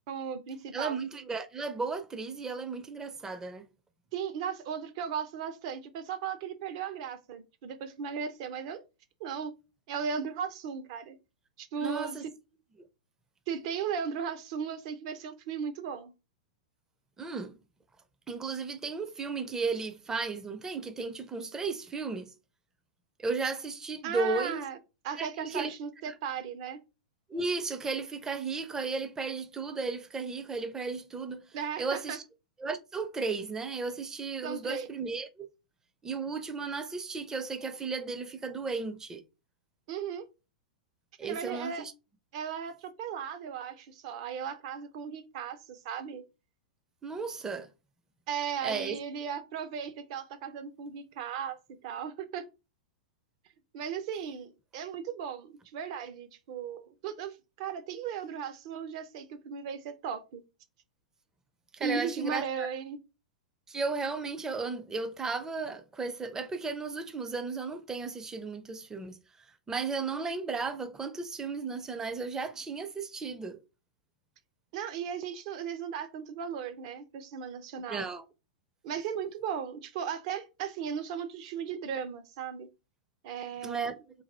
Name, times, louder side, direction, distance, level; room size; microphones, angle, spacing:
voice 1, 0.1-1.0 4.1-8.8 9.2-9.5 9.9-11.2 11.6-12.3 13.5-16.1 24.0-24.8 25.0-26.8 31.5-32.2 34.4-34.9 39.9-40.3 41.2-41.8 42.3-46.2 48.3-51.6 51.8-52.5 53.7-60.4 61.8-63.0 74.7-78.1 78.8-82.7 83.2-83.9, right 7 dB, 50° right, 0.8 m, -36 dB
voice 2, 0.7-3.7 11.8-12.3 17.2-17.6 18.3-22.3 23.2-24.6 25.2-25.7 27.3-31.5 31.8-32.2 32.6-35.5 36.0-39.2 41.2-41.9 47.0-47.7 48.6-49.0 61.7-62.7 63.7-69.2 69.7-73.6 77.9-78.2 83.6-83.9, right 4 dB, 15° right, 0.6 m, -34 dB
4.0 x 2.6 x 4.2 m
figure-of-eight pair, 100°, 4 cm